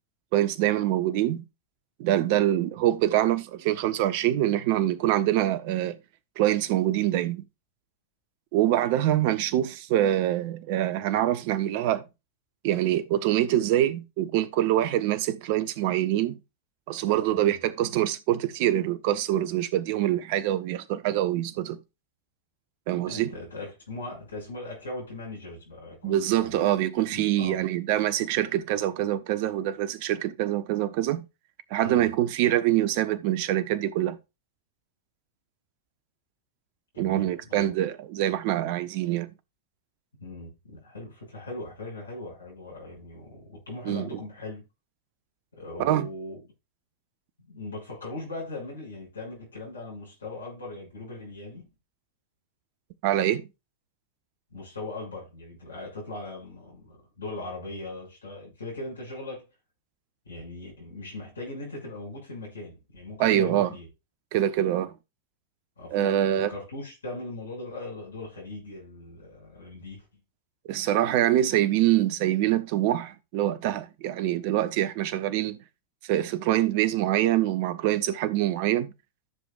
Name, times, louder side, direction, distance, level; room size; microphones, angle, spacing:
voice 1, 0.3-1.5 2.0-6.0 6.4-7.4 8.5-12.0 12.6-16.4 16.9-21.8 22.9-23.3 26.0-31.2 31.7-34.2 37.0-39.3 43.8-44.2 45.8-46.1 53.0-53.5 63.2-63.7 64.3-64.9 65.9-66.5 70.7-75.6 76.0-78.9, right 13 dB, 50° right, 1.1 m, -25 dB
voice 2, 23.1-26.6 27.1-27.6 31.8-32.1 36.9-37.7 40.2-44.7 45.5-46.4 47.5-51.7 54.5-59.5 60.3-63.9 65.8-70.0, left 2 dB, 75° left, 6.9 m, -39 dB
14.0 x 7.1 x 2.5 m
figure-of-eight pair, 90°, 0 cm